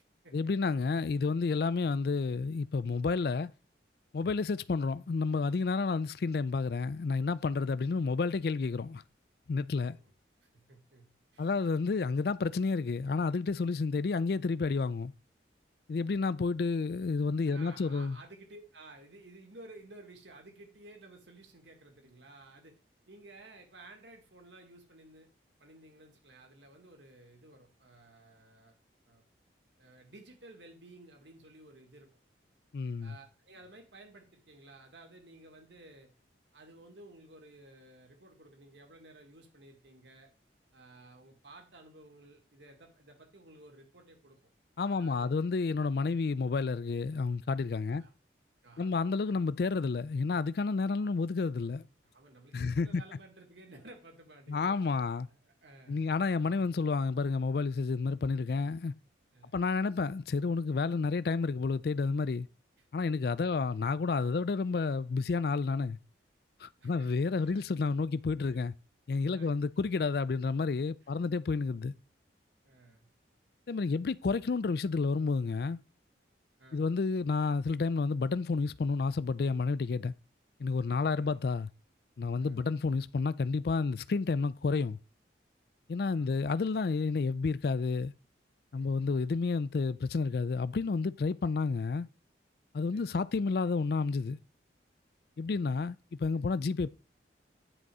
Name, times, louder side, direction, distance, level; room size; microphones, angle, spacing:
voice 1, 0.3-3.5 4.1-9.0 9.5-10.0 11.4-15.1 15.9-18.2 32.7-33.2 44.8-48.0 48.8-51.8 52.5-53.0 54.5-55.3 55.9-58.9 59.5-62.5 62.9-66.0 66.6-68.7 69.1-71.9 73.7-75.8 76.7-80.1 80.6-81.7 82.2-85.0 85.9-88.1 88.7-92.1 92.7-94.4 95.4-96.9, left 4 dB, 55° left, 0.4 m, -30 dB
voice 2, 9.7-10.1 10.4-11.6 17.5-22.8 23.1-25.3 25.6-28.7 29.1-29.2 29.8-32.1 33.0-36.1 36.5-40.3 40.7-44.4 44.9-45.3 47.9-48.1 48.6-48.9 52.0-55.1 55.5-56.7 59.3-59.5 62.8-63.5 66.8-67.6 69.3-69.5 71.0-71.1 72.6-73.1 73.8-74.0 76.6-76.9 81.0-81.3 82.4-82.6 86.1-86.4 88.7-89.0 92.9-93.2, right 2 dB, 75° right, 1.7 m, -55 dB
9.9 x 3.9 x 4.8 m
head